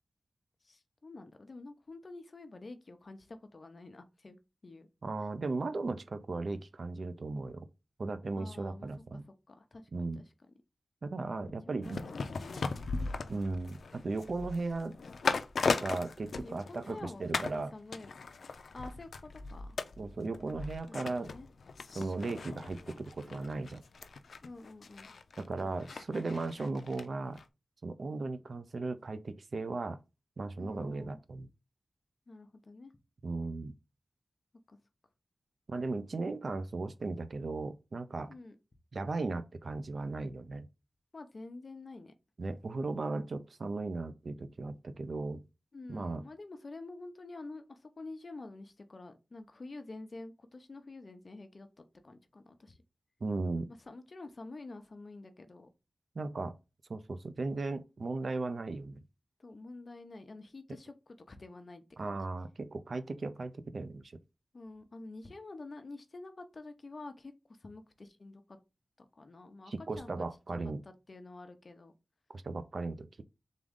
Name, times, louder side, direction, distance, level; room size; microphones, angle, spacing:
voice 1, 0.6-4.4 4.6-4.9 8.4-9.2 9.5-10.2 11.7-12.7 13.0-13.1 16.3-18.1 18.7-19.8 20.9-21.5 24.4-25.1 25.6-25.8 30.6-31.2 32.3-32.9 34.7-34.8 38.3-38.6 41.1-42.1 45.7-51.7 52.0-52.8 53.8-55.7 59.4-60.9 61.3-62.2 64.5-68.6 69.0-70.6 70.8-71.9, left 2 dB, 50° left, 0.8 m, -48 dB
voice 2, 5.0-7.7 8.0-9.2 9.9-10.2 11.0-12.0 13.3-15.0 15.8-17.7 20.0-21.3 21.9-23.8 25.4-27.4 27.8-30.0 30.4-31.5 33.2-33.7 35.7-38.4 38.9-40.7 42.4-45.4 45.9-46.3 53.2-53.7 56.2-56.5 56.9-59.0 62.0-64.0 69.7-70.8 72.3-73.2, right 3 dB, 60° right, 0.5 m, -36 dB
sound 1, 11.8-17.0 17.3-17.6 17.9-27.1 27.4-27.5, left 4 dB, 85° left, 0.4 m, -38 dB
3.7 x 3.6 x 3.6 m
wide cardioid pair, 80°, 0 cm